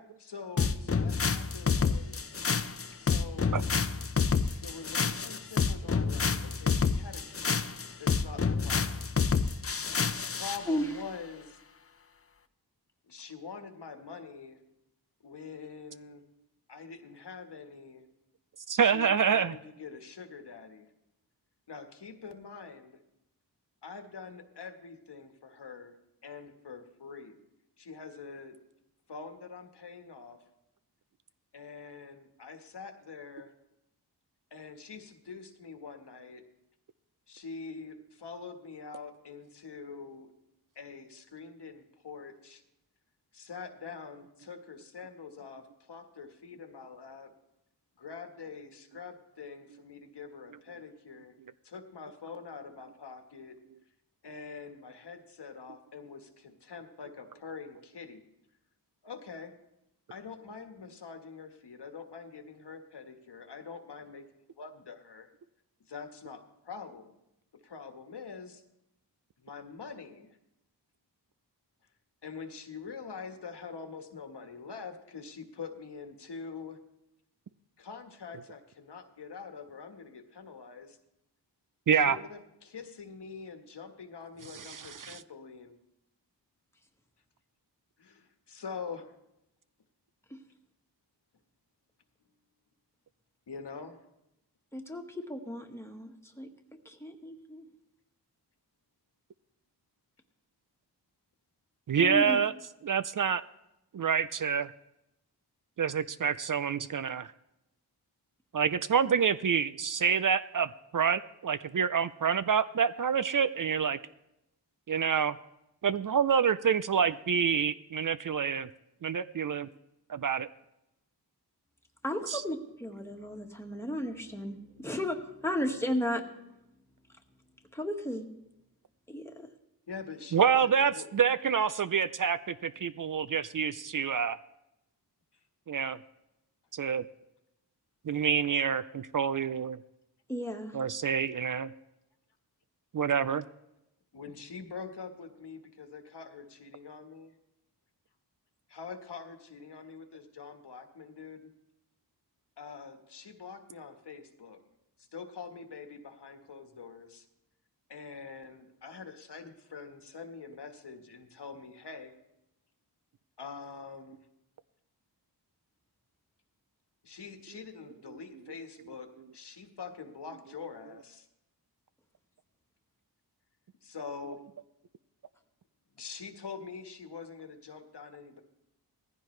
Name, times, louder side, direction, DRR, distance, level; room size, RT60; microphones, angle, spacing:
voice 1, 0.0-2.2 3.0-3.6 4.5-7.7 8.0-9.0 10.3-11.6 13.1-14.6 15.2-16.2 16.7-18.1 18.7-20.9 21.7-23.0 23.8-26.0 26.2-27.4 27.8-28.6 29.1-30.4 31.5-33.5 34.5-36.4 37.3-40.3 40.7-42.6 43.3-47.3 48.0-51.3 51.6-53.5 54.2-58.2 59.0-59.5 60.1-65.3 65.8-67.1 67.6-68.6 69.4-70.4 72.2-76.8 77.8-81.0 81.9-85.8 88.0-89.2 93.5-94.0 129.9-131.1 144.1-147.3 148.7-151.5 152.6-154.6 155.1-157.2 157.9-162.1 163.4-164.2 167.0-171.3 173.8-174.4 175.9-178.4, left 5 dB, 75° left, 6 dB, 1.4 m, -45 dB
sound 1, 0.6-10.6, left 5 dB, 35° left, 0.6 m, -28 dB
voice 2, 18.7-19.5 81.9-82.2 84.5-85.2 101.9-102.5 102.8-103.4 103.9-104.7 105.8-107.3 108.5-114.0 114.9-115.4 115.8-118.7 119.0-119.7 120.1-120.5 122.3-122.4 130.3-134.4 135.7-136.0 136.7-137.0 138.1-139.8 140.7-141.7 142.9-143.4, right 7 dB, 50° right, 15 dB, 0.5 m, -27 dB
voice 3, 94.7-96.5 96.8-97.6 102.0-102.4 122.0-126.2 127.7-128.3 129.1-129.5 140.3-140.8, equal, 5° left, 3 dB, 1.6 m, -34 dB
18.5 x 15.0 x 3.2 m, 0.88 s
wide cardioid pair, 70°, 41 cm